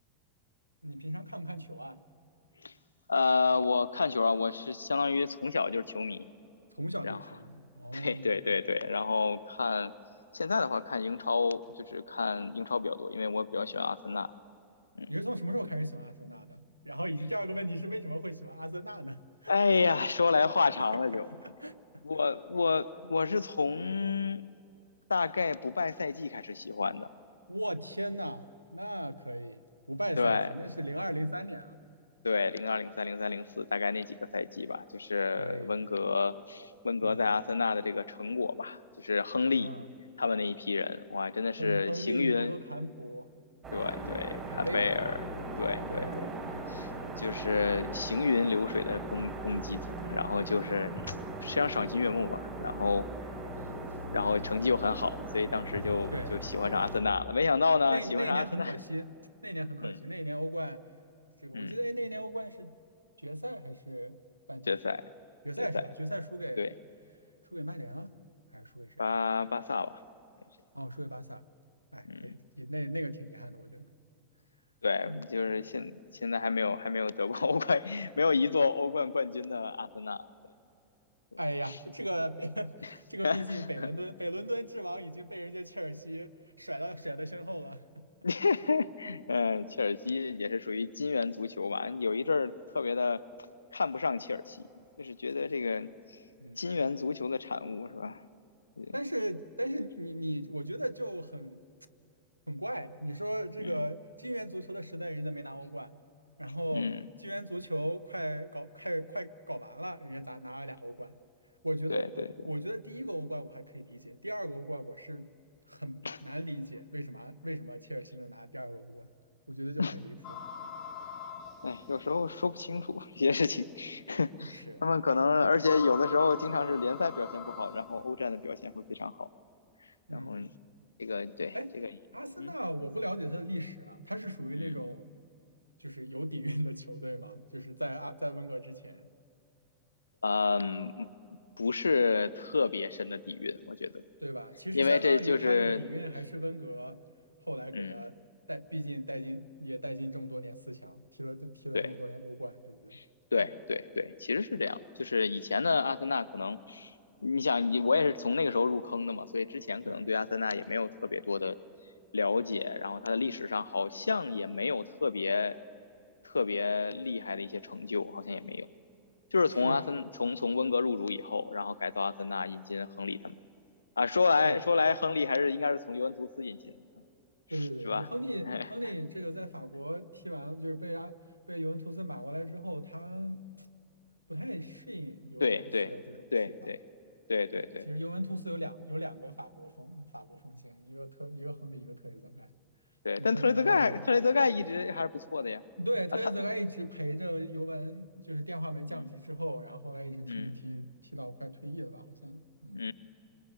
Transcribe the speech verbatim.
呃，我看球啊，我是相当于从小就是球迷，然后对对对对，然后看现在的话看英超就是看英超比较多，因为我比较喜欢阿森纳。嗯，你是说从小开始喜欢阿森纳，然后以后要问你是为什么会喜欢阿森纳呢？哎呀，说来话长了就，我我我是从大概不败赛季开始喜欢的，我天呐，那对不败赛季对是零二零三年，对，零二零三零三零四大概那几个赛季吧，就是温格温格在阿森纳的这个成果吧，就是亨利他们那一批人，哇，真的是行云，对对，坎贝尔，对对，就是行云流水的攻攻击组，然后就是非常赏心悦目吧，然后然后成绩又很好，所以当时就就喜欢上阿森纳了。没想到呢，喜欢上阿森纳，那年不是那年欧冠，我记得嗯，那年欧冠是决赛还是半决赛？赛决赛决决赛输给对输给曼联了，还是输给巴巴萨吧，哦输给巴萨，哎嗯。那那个挺遗憾的，对，就是现现在还没有还没有得过欧冠，没有一座欧冠冠军的阿森纳。哎呀，这这个比起美伦敦，美伦敦之王已经被人家切尔西甩到甩在身后了。嗯，切尔西也是属于金元足球吧，有一阵儿特别的看不上切尔西，就是觉得这个金元足球的产物是吧？但是但是你你你，我觉得就很很怪。你说这个金元足球的时代人家没拿欧冠，然后金嗯，元足球快搞快快搞完了，人家拿拿了两个欧冠。我觉得对对对，我觉得第一个欧冠我还可以理解，第二个欧冠我是很很难理解为什么为什么切尔西会拿第二个欧冠。我觉得这个哎，有时候说不清楚这些事情，他们可能，而且有的时候经常是联赛表现不好，然后欧战的表现会非常好，然后这个对这个，阿森嗯纳我不了解它的历史啊，它是属于那种嗯。就是有底蕴的球队嘛，就是在阿在温格之前。嗯，不是特别深的底蕴，我觉得，对吧？其实因为这就最最有底蕴的是是，温格，后来嗯，才带最近带进也带进这么多年四强，踢了踢了这么多对，年欧冠。对对对，其实是这样的，就是以前的阿森纳可能，你想你我也是从那个时候入坑的嘛，所以之前可能对阿森纳也没有特别多的了解，然后它的历史上好像也没有特别特别厉害的一些成就，好像也没有。就是从阿森从从温格入主以后，然后改造阿森纳，引进亨利他们。啊，说来说来，亨利还是应该是从尤文图斯引进的，对对对，是吧？亨利那那一阵在法国踢完，就是被阿被尤文图斯打回来之后，他不太适应这对个球队，对对对对对对。其实尤文图斯有两个有两个大大牌之前，一个特一个亨利，一个特雷泽盖。对，但特雷泽盖特雷泽盖一直还是不错的呀。对，啊，他特雷泽盖一直陪着尤文，就是电话门将了之后，然后他一直可以嗯踢踢到，我感觉一直都还可以。嗯。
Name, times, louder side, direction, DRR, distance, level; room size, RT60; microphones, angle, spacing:
voice 1, 0.8-2.0 6.7-8.4 15.1-20.1 20.8-22.0 27.5-29.6 29.9-31.8 35.4-35.7 37.0-37.4 39.5-39.9 41.6-43.3 44.0-44.2 44.5-45.2 45.8-47.2 56.1-56.4 57.9-59.1 59.4-60.8 61.4-62.7 63.2-64.2 64.5-64.8 65.4-66.6 67.5-68.2 68.5-69.1 70.7-71.4 71.9-73.9 75.0-75.3 81.4-86.3 86.6-88.1 96.4-96.9 98.9-101.6 102.5-105.9 106.4-106.9 107.2-111.2 111.6-112.1 112.5-115.3 115.7-119.1 119.5-120.4 124.4-124.9 125.2-125.5 130.1-130.5 131.5-131.7 132.1-135.1 135.8-139.1 144.2-147.0 147.5-148.2 148.5-153.0 153.3-153.5 159.8-160.0 169.6-169.9 174.4-174.7 177.5-181.2 181.5-183.5 184.3-185.6 185.9-186.2 186.5-186.6 187.6-192.5 193.2-194.1 195.8-202.9, equal, 90° right, 16 dB, 0.8 m, -37 dB
voice 2, 3.1-6.3 7.0-7.2 7.9-9.9 10.3-14.3 15.0-15.2 19.5-21.3 22.0-24.4 25.1-27.1 30.2-30.5 32.2-39.7 40.2-42.5 43.7-45.1 45.6-46.3 46.7-46.9 47.2-51.2 51.4-53.1 54.1-58.7 59.8-60.0 61.5-61.7 64.7-65.0 65.6-65.7 66.6-66.7 69.0-70.0 72.1-72.3 74.8-75.9 76.2-80.3 81.3-81.4 83.2-83.4 88.2-93.2 93.7-94.6 95.0-95.9 96.6-98.2 98.8-99.0 103.6-103.8 106.7-107.0 111.9-112.2 116.0-116.2 119.8-119.9 121.6-129.3 130.1-130.5 131.0-131.9 132.4-132.5 134.6-134.7 140.2-141.1 141.6-144.0 144.7-145.8 147.7-147.9 151.7-151.9 153.3-156.9 157.2-161.5 162.1-165.5 166.2-168.7 169.3-173.3 174.0-176.6 177.8-178.1 178.5-178.7 185.4-185.9 186.3-186.8 187.3-187.9 193.0-195.6 198.9-199.1 200.3-200.5 202.7-202.9, left 4 dB, 75° left, 19 dB, 0.6 m, -30 dB
sound 1, 43.6-57.0, right 2 dB, 25° right, 7.1 m, -39 dB
sound 2, 120.2-122.3 123.0-123.1 123.6-123.7 125.6-128.1, left 7 dB, 35° left, 2.2 m, -42 dB
27.5 x 24.5 x 8.6 m, 2.7 s
figure-of-eight pair, 90°, 0 cm